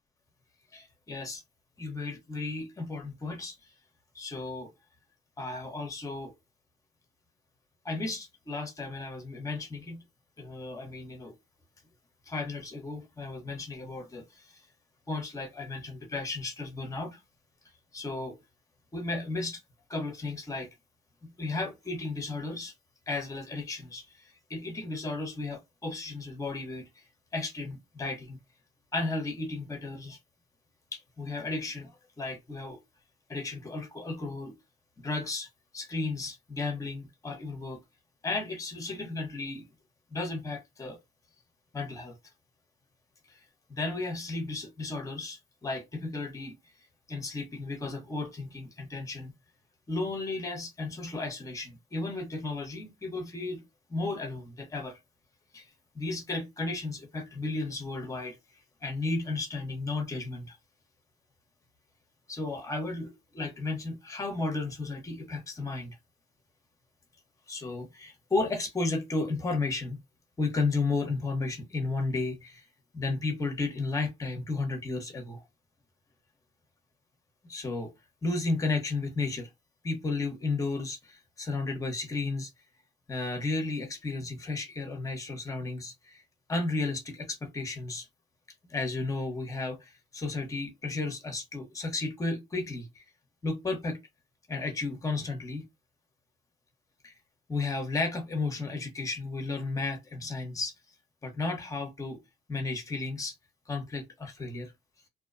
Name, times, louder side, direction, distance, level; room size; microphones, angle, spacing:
voice 1, 0.7-1.4 1.8-3.7 4.1-4.7 5.4-6.3 7.8-10.0 10.4-11.3 12.2-14.7 15.1-17.2 17.9-18.4 18.9-19.6 19.9-20.7 21.2-22.7 23.1-27.1 27.3-28.4 28.9-30.2 30.9-32.8 33.3-34.5 35.0-35.5 35.7-37.8 38.2-39.7 40.1-41.0 41.7-42.2 43.3-46.6 47.1-49.3 49.9-53.6 53.9-55.0 55.5-58.4 58.8-60.6 62.3-66.0 67.5-70.0 70.4-72.7 72.9-75.4 77.5-77.9 78.2-79.5 79.8-82.5 83.1-86.2 86.5-88.1 88.6-93.0 93.4-94.0 94.5-95.6 97.0-97.1 97.5-100.7 101.2-102.2 102.5-103.3 103.7-104.7, left 3 dB, 20° left, 0.8 m, -34 dB
2.5 x 2.1 x 2.4 m
cardioid pair, 110°, 17 cm